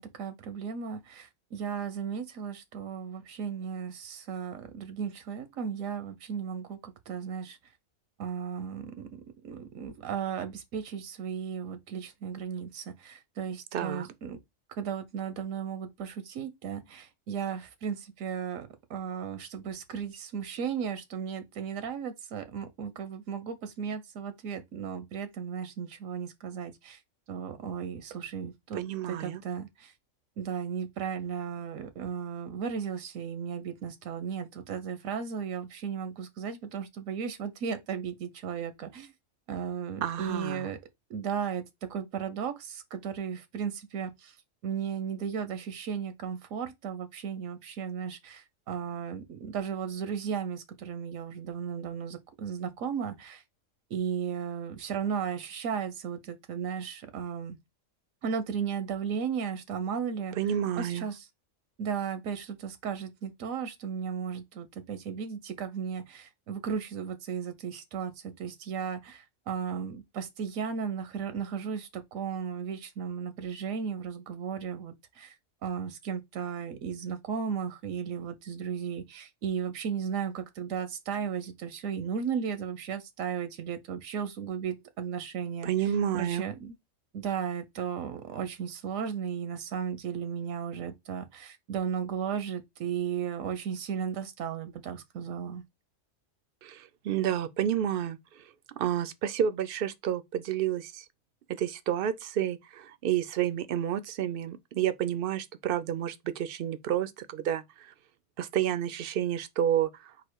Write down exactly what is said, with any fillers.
такая проблема. Я заметила, что в общении с э, другим человеком я вообще не могу как-то, знаешь, ам, а, обеспечить свои вот личные границы. То есть, э, Так, м, когда вот надо мной могут пошутить, да, я, в принципе, а, чтобы скрыть смущение, что мне это не нравится, м, ну, как бы могу посмеяться в ответ, но при этом, знаешь, ничего не сказать. То, ой, слушай, тут ты понимаю. как-то да, неправильно, э, выразился, и мне обидно стало. Нет, вот этой фразу я вообще не могу сказать, потому что боюсь в ответ обидеть человека. Э, Ага, и да, это такой парадокс, который, в принципе, мне не дает ощущения комфорта в общении вообще, знаешь. А, даже вот с друзьями, с которыми я уже давным-давно зак знакома, и все равно ощущается вот это, знаешь, ам внутреннее давление, что, а мало ли, он понимаю. сейчас, да, опять что-то скажет не то, что меня может вот опять обидеть, и как мне выкручиваться из этой ситуации. То есть я а, постоянно нахра- нахожусь в таком вечном напряжении в разговоре вот а, с кем-то из знакомых или вот из друзей. И вообще не знаю, как тогда отстаивать это все, и нужно ли это вообще отстаивать, или это вообще усугубит отношения. Понимаю. Короче, да, это очень сложно, и на самом деле меня уже это давно гложет и очень сильно достало, я бы так сказала. Да, понимаю. А, спасибо большое, что поделилась этой ситуацией и своими эмоциями. Я понимаю, что правда может быть очень непросто, когда постоянное ощущение, что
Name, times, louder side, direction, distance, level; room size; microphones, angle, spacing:
voice 1, 0.0-7.6 8.2-14.4 14.8-27.0 27.3-28.8 29.1-29.9 30.4-39.1 39.5-40.8 41.1-44.3 44.6-53.4 53.9-57.6 58.2-60.4 60.7-61.2 61.8-75.3 75.6-85.7 86.1-86.7 87.1-95.6, right 7 dB, 80° right, 1.1 m, -35 dB
voice 2, 13.7-14.1 28.7-29.4 40.0-40.7 60.3-61.1 85.6-86.4 96.6-101.1 101.5-107.9 108.4-110.1, right 10 dB, 65° right, 0.6 m, -30 dB
4.2 x 2.5 x 4.5 m
omnidirectional pair, 1.4 m